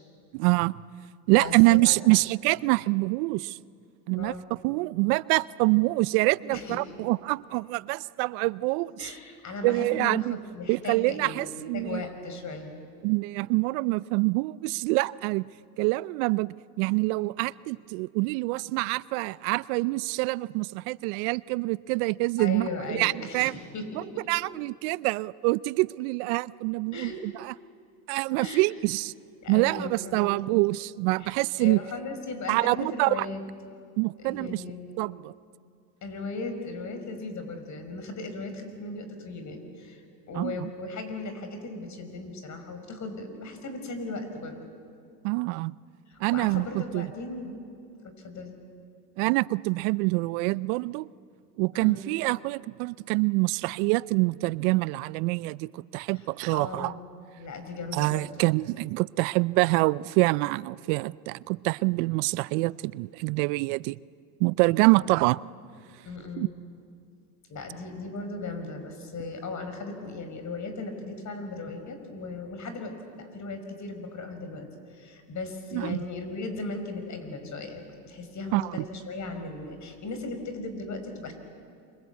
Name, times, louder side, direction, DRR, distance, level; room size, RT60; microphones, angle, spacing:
voice 1, 0.3-0.7 1.3-3.6 4.1-4.3 4.6-9.1 9.6-10.4 10.7-12.0 13.0-15.5 15.8-23.6 24.3-27.5 28.1-29.1 29.5-31.8 32.5-33.3 34.0-34.6 35.0-35.3 40.3-40.7 45.2-45.7 46.2-47.1 49.2-51.1 51.6-56.9 57.9-64.0 64.4-65.4 66.4-66.5 75.7-76.0 78.5-78.8, right 23 dB, 70° right, 21 dB, 0.6 m, -26 dB
voice 2, 1.4-1.9 4.2-4.5 6.5-6.8 9.0-12.7 22.4-24.2 26.9-27.2 28.4-28.6 29.4-30.3 31.2-33.4 34.2-34.9 36.0-44.6 46.1-47.6 48.2-48.6 51.7-52.0 56.1-57.1 57.4-58.3 64.9-65.1 66.0-66.5 67.5-81.3, left 3 dB, 40° left, 7 dB, 5.5 m, -37 dB
27.5 x 25.0 x 8.3 m, 2.4 s
supercardioid pair, 95°, 45 cm